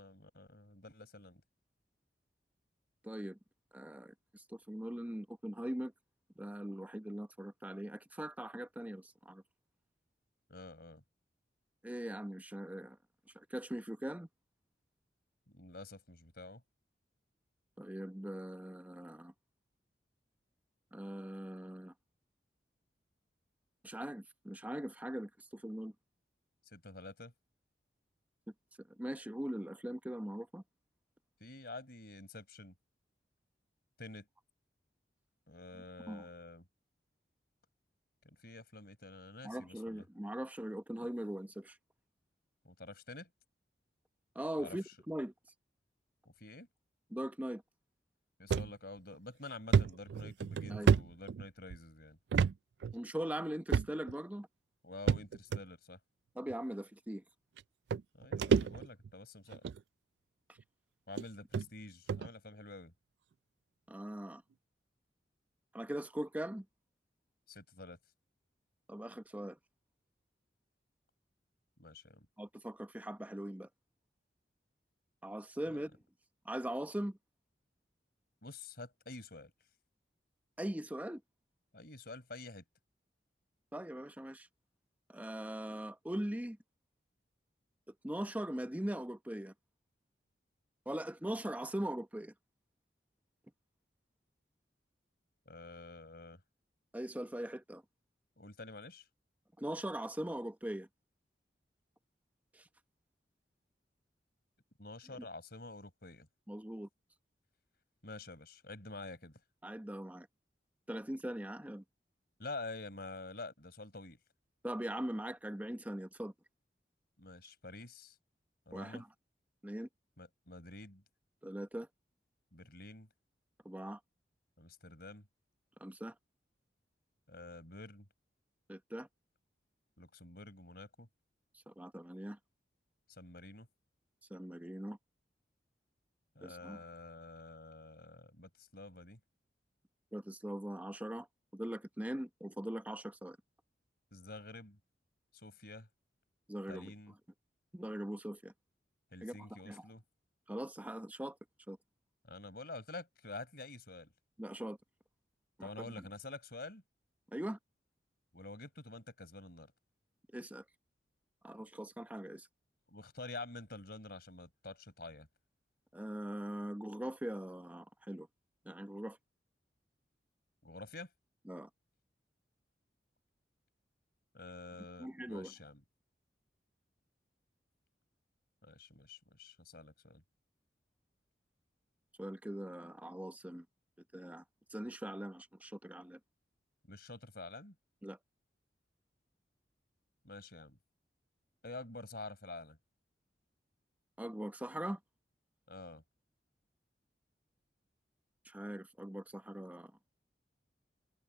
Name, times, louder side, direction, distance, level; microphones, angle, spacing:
voice 1, 0.0-1.4 10.5-11.0 15.5-16.6 26.7-27.3 31.4-32.7 34.0-34.3 35.5-36.7 38.2-40.0 42.6-43.3 44.6-44.8 46.2-46.7 48.4-52.2 54.8-56.0 58.1-59.7 61.1-62.9 67.5-68.0 71.8-72.3 75.7-75.9 78.4-79.5 81.7-82.6 95.4-96.4 98.4-99.1 104.8-106.3 108.0-109.4 112.4-114.2 117.2-118.1 118.7-119.0 120.2-121.0 122.5-123.1 124.6-125.3 127.3-128.1 130.0-131.1 133.1-133.7 136.3-139.2 144.1-144.8 145.3-145.9 146.7-147.1 149.1-150.0 152.3-154.1 155.6-156.8 158.3-159.7 162.9-165.3 170.6-171.1 174.3-175.8 178.6-180.2 186.8-187.7 190.2-190.8 191.6-192.8 195.7-196.0, left 2 dB, 60° left, 5.0 m, -48 dB
voice 2, 3.0-3.4 3.7-5.9 6.4-9.4 11.8-13.0 13.3-14.3 17.8-19.3 20.9-21.9 23.8-25.9 29.0-30.6 35.7-36.3 39.4-41.8 44.3-45.3 47.1-47.6 50.7-50.9 52.9-54.5 56.4-57.2 63.9-64.4 65.7-66.7 68.9-69.6 72.4-73.7 75.2-76.0 76.4-77.2 80.6-81.2 83.7-84.5 85.1-86.6 88.0-89.5 90.9-92.3 96.9-97.8 99.6-100.9 102.5-102.6 106.5-106.9 109.6-110.3 110.9-111.8 114.6-116.3 118.7-119.1 119.6-119.9 121.4-121.9 123.6-124.0 125.8-126.1 128.7-129.1 131.7-132.4 134.3-135.0 136.4-136.8 140.1-141.3 141.5-143.4 146.5-146.9 147.7-148.5 149.2-149.8 150.5-151.4 151.7-151.8 154.4-154.8 155.6-155.7 157.3-157.6 160.3-160.6 161.4-162.5 165.9-168.3 168.7-169.2 171.5-171.7 175.0-175.5 182.2-183.6 184.1-184.4 184.7-186.2 188.0-188.2 194.2-195.0 198.4-199.9, right 1 dB, 10° right, 0.8 m, -41 dB
sound 1, 48.5-48.7 49.1-49.2 49.7-51.8 52.3-52.5 52.8-52.9 53.7-54.2 55.1-55.6 56.5-56.6 57.6-57.7 57.9-59.1 59.5-59.8 60.6-60.7 61.2-61.3 61.5-61.7 62.1-62.3, right 6 dB, 70° right, 0.3 m, -30 dB
head